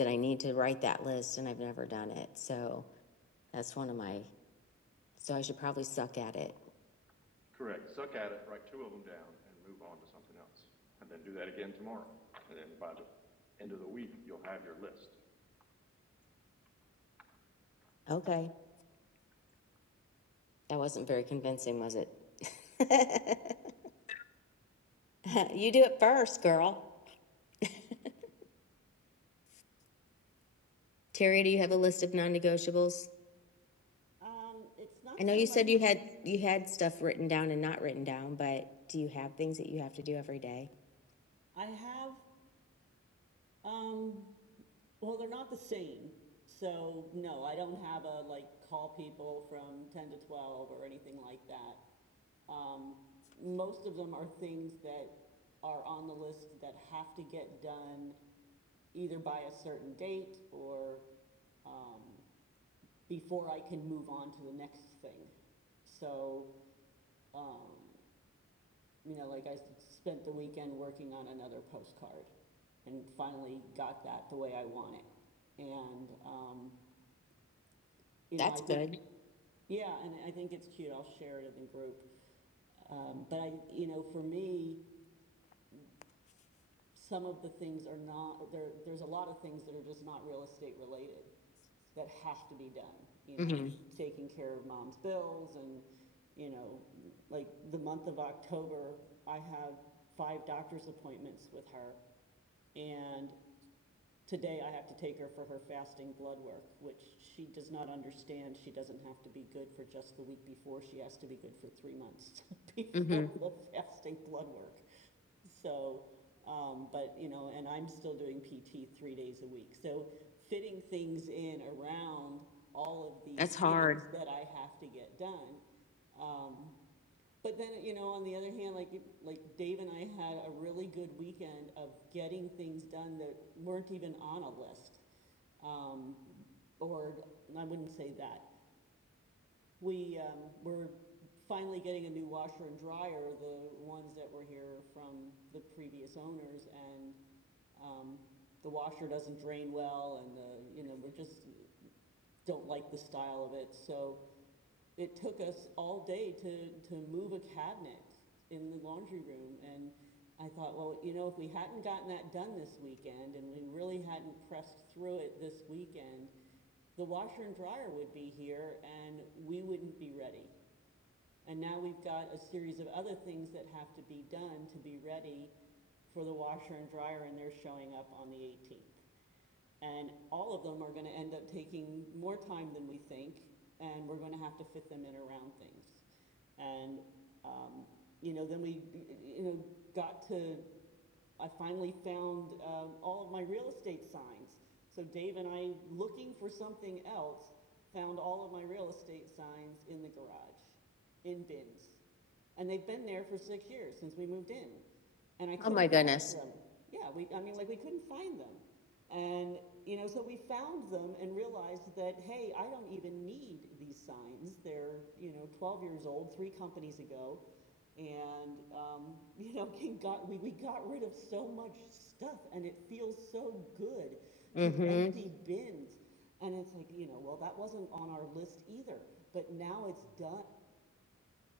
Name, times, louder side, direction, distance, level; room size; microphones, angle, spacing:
voice 1, 0.0-2.8 3.5-4.2 5.2-6.5 18.1-18.5 20.7-22.1 22.4-23.7 25.2-26.8 27.6-27.8 31.1-33.1 35.2-36.0 36.2-40.7 78.4-78.9 93.4-93.7 112.9-113.3 123.4-124.0 205.6-206.3 224.5-225.2, left 5 dB, 35° left, 0.3 m, -32 dB
voice 2, 7.5-10.7 11.0-13.1 13.6-15.1, equal, 5° right, 1.2 m, -48 dB
voice 3, 34.2-35.6 41.5-42.2 43.6-44.3 45.0-46.1 46.5-51.8 52.5-53.0 53.4-55.1 55.6-58.2 58.9-61.0 61.6-62.2 63.1-65.3 65.9-66.5 67.3-67.9 69.0-72.2 72.9-75.0 75.6-76.7 78.3-78.8 79.7-81.9 82.8-84.8 85.7-85.9 87.0-91.2 92.0-93.7 94.0-95.8 96.4-99.8 100.2-102.0 102.7-103.4 104.3-112.5 112.8-115.1 115.4-116.0 116.4-120.1 120.4-122.5 122.7-125.6 126.1-126.7 127.4-134.9 135.6-136.5 136.8-138.4 139.8-141.0 141.5-147.2 147.8-148.2 148.6-151.9 152.5-154.2 155.0-158.0 158.5-160.0 160.4-166.3 167.0-170.5 171.4-175.5 176.1-178.9 179.8-183.4 183.8-185.8 186.6-187.0 187.4-187.9 188.2-189.7 189.9-190.7 191.4-194.5 194.9-197.5 197.9-200.7 201.2-201.9 202.6-204.8 205.4-206.6 206.9-208.6 209.1-217.4 218.0-226.0 226.4-229.1 229.3-230.4, right 3 dB, 35° right, 0.7 m, -44 dB
15.5 x 14.5 x 3.5 m
head